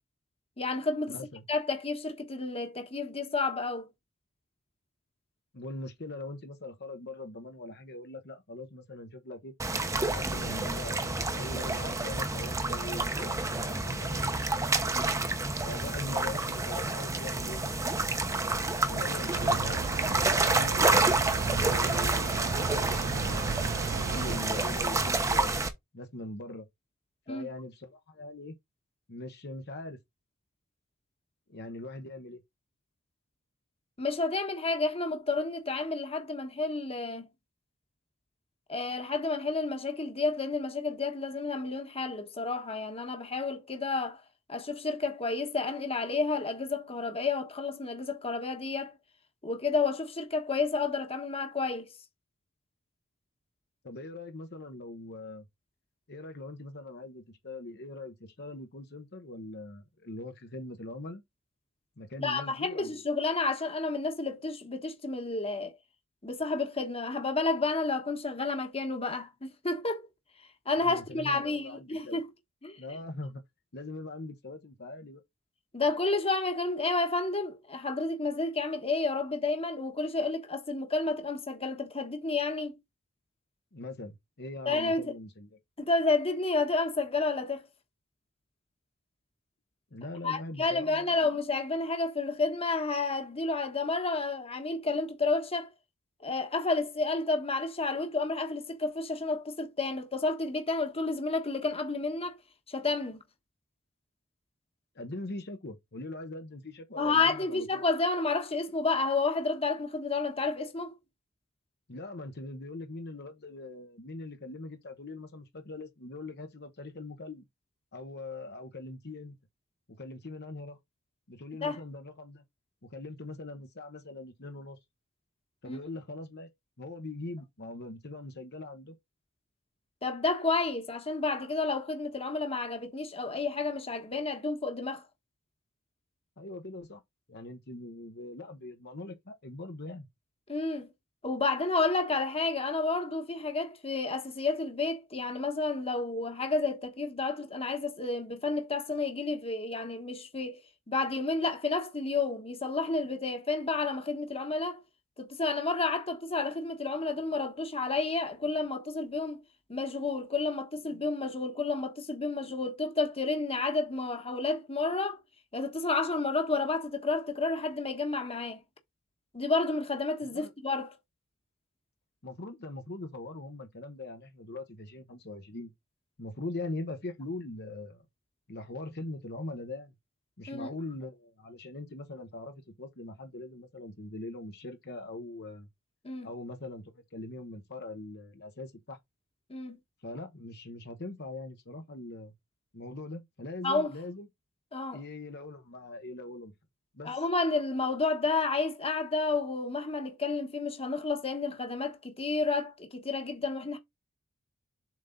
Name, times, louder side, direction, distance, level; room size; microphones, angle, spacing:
voice 1, 0.6-1.1 1.5-3.9 14.9-15.2 27.3-27.5 34.0-37.3 38.7-44.2 44.5-48.9 49.4-51.9 62.2-65.7 66.2-70.1 70.6-72.3 72.6-72.8 75.7-82.7 84.6-85.0 85.8-87.6 90.2-95.7 96.2-102.4 102.7-103.2 107.0-110.9 121.6-121.8 125.6-125.8 130.0-135.0 140.5-140.9 141.2-150.6 150.9-154.8 155.2-159.4 159.7-165.2 165.5-168.6 169.3-170.9 180.5-180.7 186.0-186.3 189.5-189.8 193.6-193.9 194.7-195.0 197.0-203.8, left 3 dB, 30° left, 1.3 m, -30 dB
voice 2, 1.1-1.4 5.5-9.5 10.1-14.2 15.6-17.8 18.9-19.8 20.4-20.8 21.4-23.7 24.1-25.6 25.9-26.7 27.3-28.6 29.1-30.0 31.5-32.4 53.8-55.4 56.1-61.2 62.0-63.0 70.8-72.2 72.8-73.4 73.7-75.2 83.7-85.5 89.9-91.3 104.9-107.8 111.9-117.4 117.9-119.4 119.9-120.8 121.3-122.4 122.8-124.8 125.6-126.5 126.8-129.0 136.4-137.0 137.3-140.1 170.3-170.5 172.2-175.7 176.2-178.0 178.5-179.9 180.4-185.7 186.2-189.0 190.0-192.3 192.7-194.3 194.9-196.5 196.9-197.2, left 2 dB, 50° left, 1.1 m, -41 dB
sound 1, 9.6-25.7, right 2 dB, 15° right, 0.9 m, -29 dB
sound 2, 19.3-24.4, right 5 dB, 45° right, 0.4 m, -34 dB
7.4 x 4.1 x 3.9 m
head